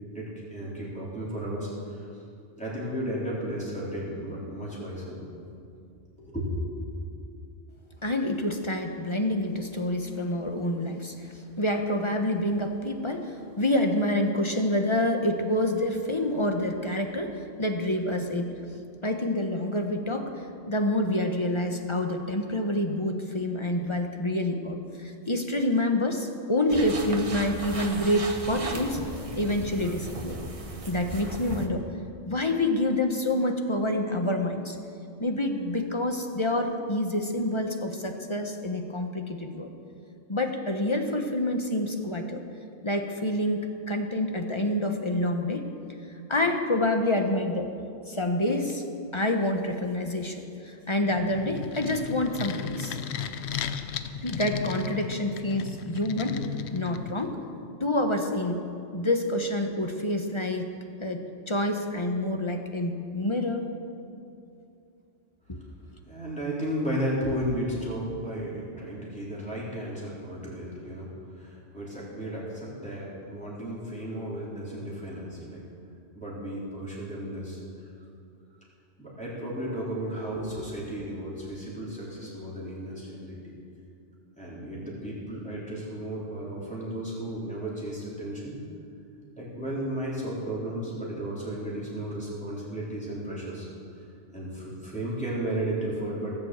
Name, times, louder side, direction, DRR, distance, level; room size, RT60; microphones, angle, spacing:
voice 1, 0.1-2.2 2.6-5.5 6.2-6.6 65.6-65.7 66.0-75.6 76.1-77.6 79.0-83.4 84.4-88.6 89.4-94.1 94.3-96.3, right 1 dB, 5° left, -7 dB, 4.0 m, -34 dB
voice 2, 8.0-18.5 19.0-20.3 20.7-29.0 29.4-30.4 30.9-31.8 32.3-34.8 35.2-39.7 40.3-42.4 42.8-45.6 46.3-47.7 48.1-48.8 49.1-53.0 54.2-56.4 56.7-57.3 57.8-58.6 58.9-60.7 61.0-61.2 61.5-63.7 65.5-65.6, left 1 dB, 25° left, 4 dB, 0.9 m, -27 dB
sound 1, 26.7-31.7, right 2 dB, 30° right, 1.1 m, -37 dB
sound 2, 51.1-57.4, left 7 dB, 65° left, 0.9 m, -35 dB
18.0 x 7.3 x 8.0 m, 2.5 s
omnidirectional pair, 1.2 m